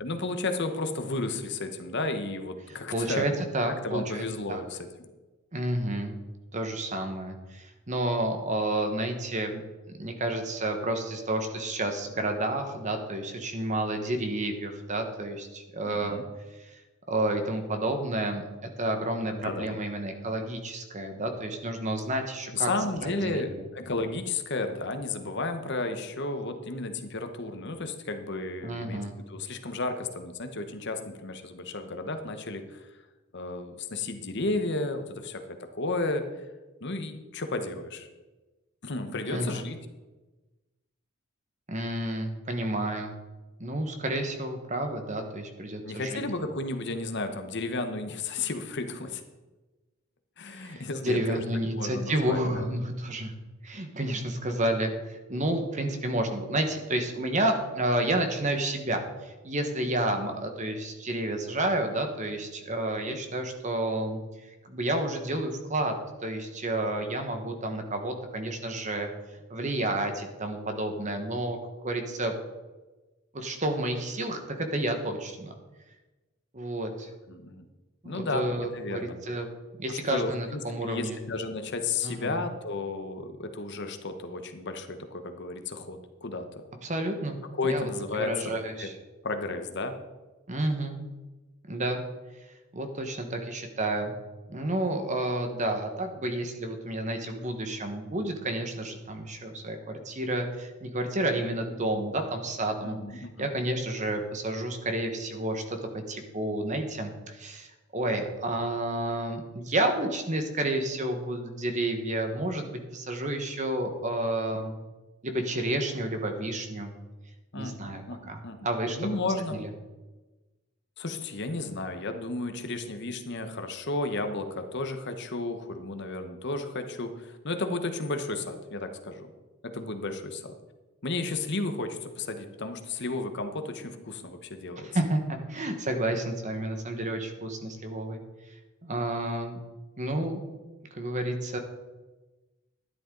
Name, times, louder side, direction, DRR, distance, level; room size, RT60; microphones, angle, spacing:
voice 1, 0.0-3.3 3.8-5.1 15.8-16.2 19.3-19.7 22.5-29.0 29.3-32.9 33.3-35.4 35.7-36.2 36.8-38.1 38.8-39.8 45.8-49.2 50.4-51.4 51.8-52.6 77.3-77.6 78.0-79.2 79.9-86.5 87.5-88.9 89.2-90.0 102.8-103.5 117.5-118.7 119.0-119.6 121.0-129.3 129.6-130.5 131.0-134.9, left 3 dB, 50° left, 7 dB, 1.0 m, -33 dB
voice 2, 2.7-4.6 5.5-6.1 6.5-9.6 9.9-16.2 16.6-16.8 17.1-22.7 23.0-23.6 28.6-29.1 39.3-39.6 41.7-43.1 43.6-46.2 50.5-53.3 53.6-64.2 64.6-65.9 66.2-69.1 69.5-71.6 71.8-72.4 73.3-75.5 76.5-77.1 78.0-79.5 79.8-81.2 82.0-82.4 86.8-87.4 87.6-88.9 90.5-91.0 91.7-92.0 92.7-94.1 94.5-114.8 115.2-117.0 117.5-119.1 119.6-119.7 134.8-138.2 138.8-139.6 140.0-140.4 140.9-141.6, right 1 dB, 35° right, 5 dB, 1.4 m, -30 dB
12.5 x 10.5 x 3.9 m, 1.2 s
head